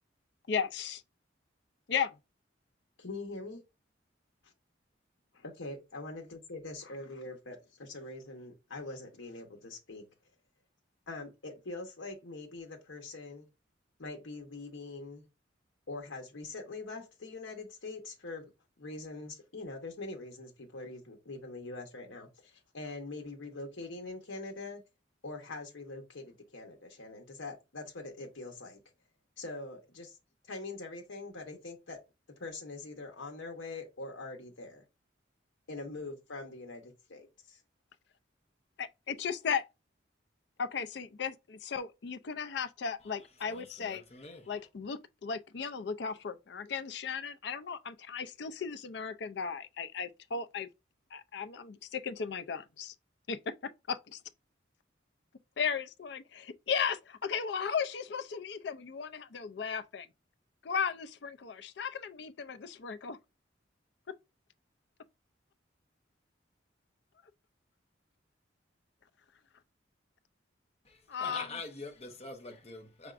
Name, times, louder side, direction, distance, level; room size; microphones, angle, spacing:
voice 1, 0.5-1.0 1.9-2.2 38.8-39.6 40.6-44.0 44.5-50.7 51.1-52.9 53.3-54.2 55.6-60.1 60.6-63.2 71.1-71.5, left 6 dB, 60° left, 0.4 m, -36 dB
voice 2, 3.0-3.6 5.3-10.0 11.1-13.4 14.0-15.2 15.9-18.5 18.8-24.8 25.2-28.8 29.4-30.2 30.5-32.0 32.4-34.8 35.7-37.6, left 3 dB, 85° left, 1.0 m, -43 dB
voice 3, 43.5-44.5 70.8-73.1, left 3 dB, 35° left, 0.9 m, -45 dB
5.8 x 3.5 x 2.5 m
head